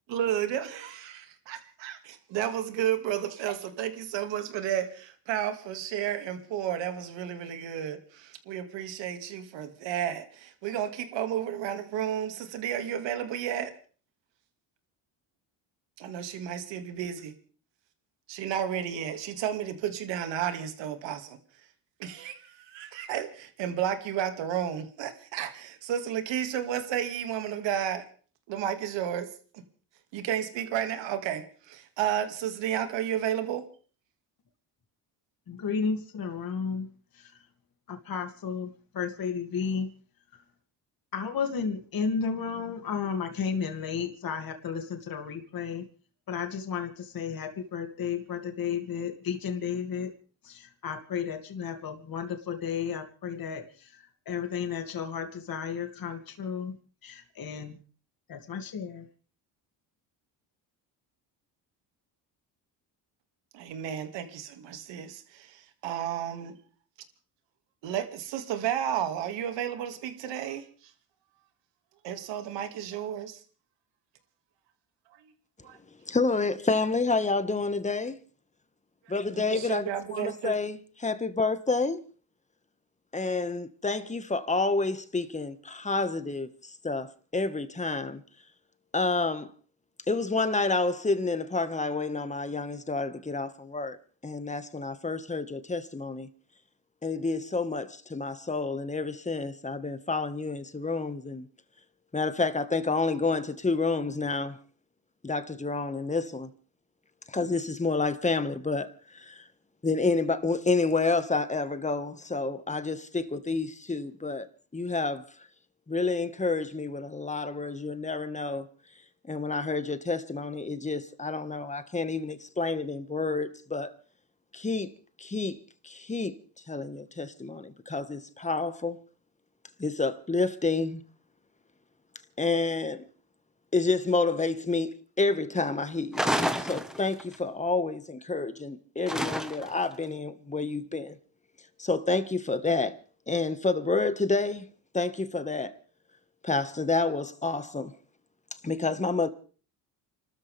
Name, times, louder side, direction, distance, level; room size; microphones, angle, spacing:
voice 1, 0.1-13.7 16.0-17.3 18.3-21.4 22.0-28.0 28.5-29.3 29.5-29.6 30.1-33.7 63.5-66.6 67.8-70.7 72.0-73.4 75.6-75.8 79.3-80.5, right 10 dB, 85° right, 2.3 m, -32 dB
voice 2, 35.5-37.4 37.9-39.9 40.3-40.4 41.1-45.8 46.3-50.1 50.4-56.8 57.0-57.7 58.3-59.1, left 6 dB, 55° left, 2.6 m, -33 dB
voice 3, 76.1-78.2 79.1-82.0 83.1-88.2 88.9-89.5 90.1-94.0 94.2-96.3 97.0-101.5 102.1-104.6 105.2-106.5 107.3-109.5 109.8-114.5 114.7-115.3 115.9-118.7 119.3-123.9 124.5-124.9 125.2-125.6 125.8-126.4 126.7-129.0 129.8-131.0 132.4-133.0 133.7-141.2 141.8-143.0 143.3-144.7 144.9-145.8 146.4-147.9 148.6-149.3, left 3 dB, 15° left, 1.6 m, -29 dB
sound 1, 136.1-137.4 139.1-139.8, equal, ahead, 1.3 m, -29 dB
29.5 x 13.0 x 3.5 m
cardioid pair, 95°, 43 cm